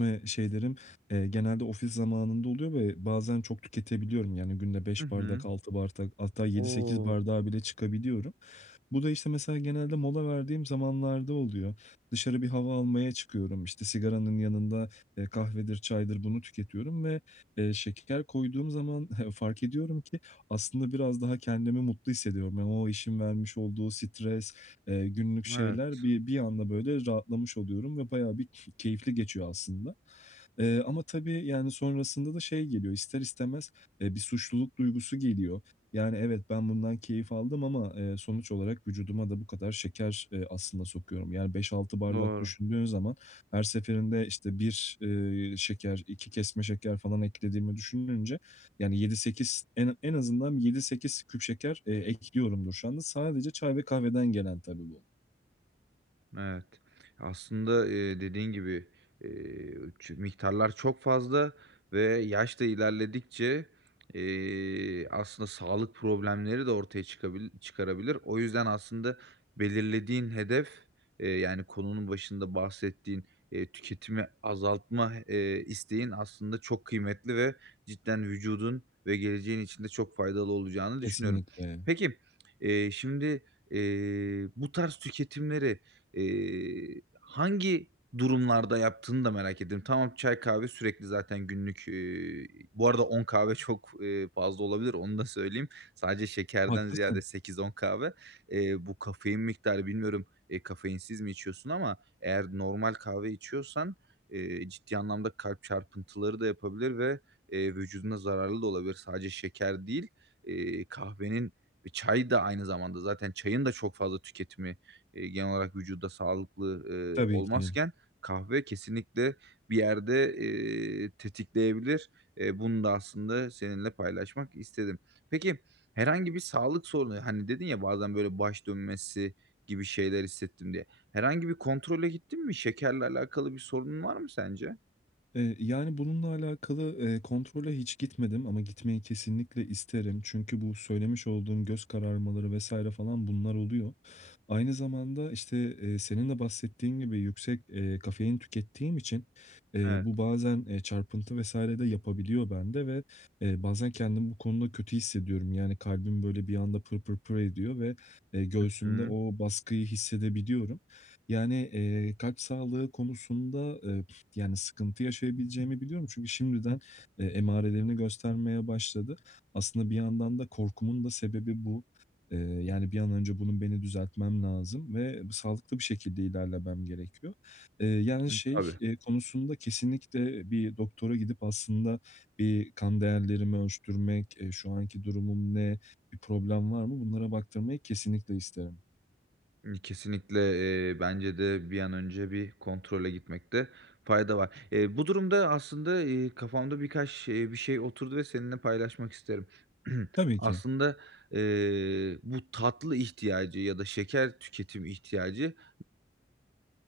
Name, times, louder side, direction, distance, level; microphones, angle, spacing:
voice 1, 0.0-35.6 35.9-55.0 81.0-81.9 96.7-96.8 97.1-97.2 117.2-117.7 135.3-171.8 172.3-185.9 186.2-188.8 200.2-200.6, left 1 dB, 40° left, 5.2 m, -32 dB
voice 2, 5.0-5.4 6.6-7.2 25.5-25.8 42.1-42.5 56.3-56.6 57.2-58.9 59.2-63.7 64.1-70.8 71.2-73.2 73.5-81.4 81.9-82.2 82.6-83.4 83.7-85.8 86.1-87.9 88.1-100.2 100.5-102.0 102.2-103.9 104.3-107.2 107.5-110.1 110.4-111.5 111.9-117.9 118.2-119.3 119.7-122.1 122.4-125.0 125.3-125.6 126.0-129.3 129.7-130.8 131.1-134.8 149.8-150.0 158.8-159.1 178.3-178.8 189.6-199.4 199.8-200.1 200.4-205.8, right 2 dB, 70° right, 2.8 m, -32 dB
head